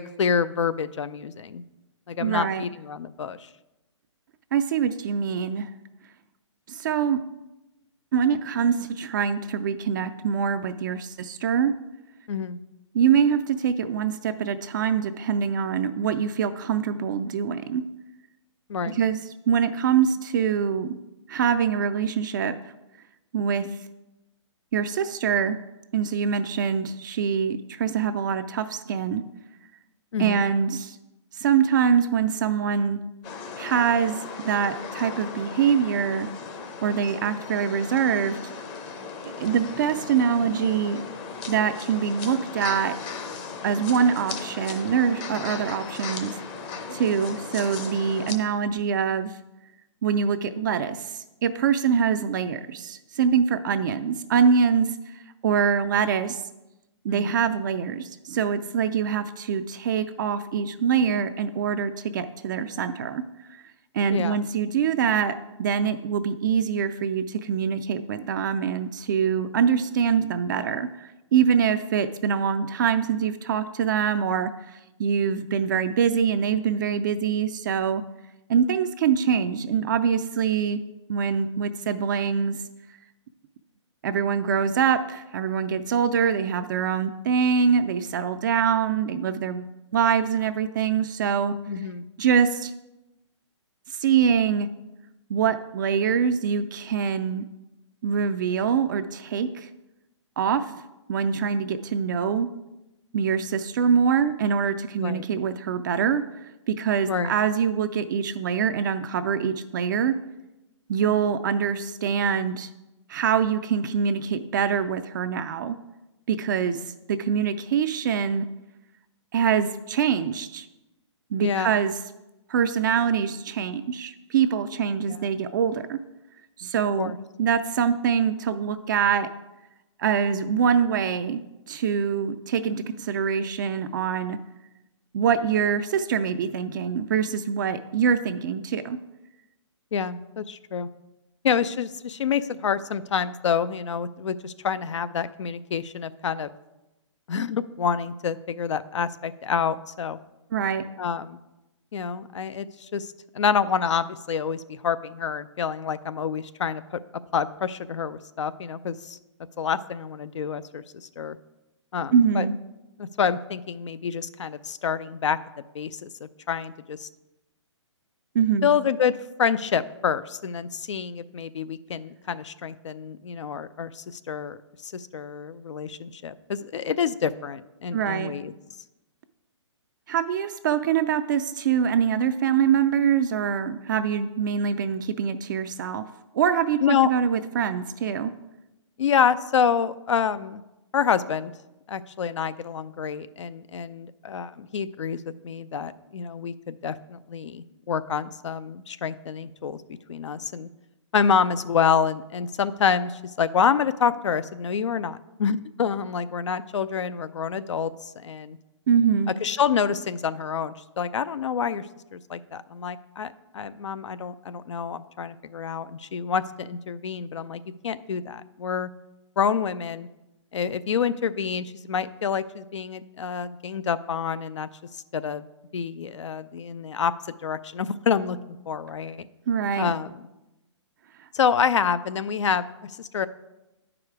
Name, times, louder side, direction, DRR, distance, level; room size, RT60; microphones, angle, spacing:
voice 1, 0.0-1.6 2.1-3.4 12.3-12.6 18.7-19.0 30.1-30.4 57.1-57.3 64.1-64.4 91.7-92.0 105.0-105.3 107.1-107.4 121.4-121.7 125.0-125.3 127.0-127.2 139.9-140.9 141.4-146.5 147.3-150.2 151.0-151.4 151.9-157.0 157.3-159.2 159.6-161.4 161.9-162.5 163.0-167.1 168.6-174.6 174.8-178.5 186.8-187.1 189.0-190.6 190.9-191.5 191.9-199.8 200.1-200.7 201.1-207.9 208.2-208.6 209.4-211.9 212.1-218.9 219.4-220.1 220.5-225.5 225.7-227.1 227.4-228.4 228.7-229.3 229.8-230.2 231.3-233.3, left 7 dB, 70° left, 14 dB, 0.5 m, -27 dB
voice 2, 2.2-2.6 4.5-5.7 6.7-7.2 8.1-11.8 12.9-17.8 18.9-19.2 19.5-20.9 21.3-22.5 23.3-23.7 24.7-25.6 25.9-29.2 30.2-31.0 31.3-33.0 33.6-36.3 36.8-38.4 39.4-41.0 41.5-42.9 43.6-46.4 46.9-49.3 50.0-56.4 57.0-63.2 63.9-78.0 78.5-80.8 81.1-82.6 84.0-89.6 89.9-91.5 92.2-92.7 93.9-94.7 95.3-97.5 98.0-99.7 100.4-100.8 101.1-102.5 103.1-106.2 106.7-110.1 110.9-112.7 113.1-115.8 116.3-116.8 117.1-118.5 119.3-120.7 121.3-121.9 122.5-126.0 126.6-127.1 127.4-129.3 130.0-131.4 131.7-134.4 135.1-139.0 150.5-150.8 162.1-162.5 168.3-168.7 177.9-178.3 180.1-186.0 186.3-188.3 208.9-209.3 229.5-229.9, right 7 dB, 40° right, 9 dB, 0.4 m, -24 dB
sound 1, 33.2-48.4, left 5 dB, 25° left, 0.7 m, -37 dB
9.7 x 4.9 x 4.7 m, 0.98 s
hypercardioid pair, 145°, 16 cm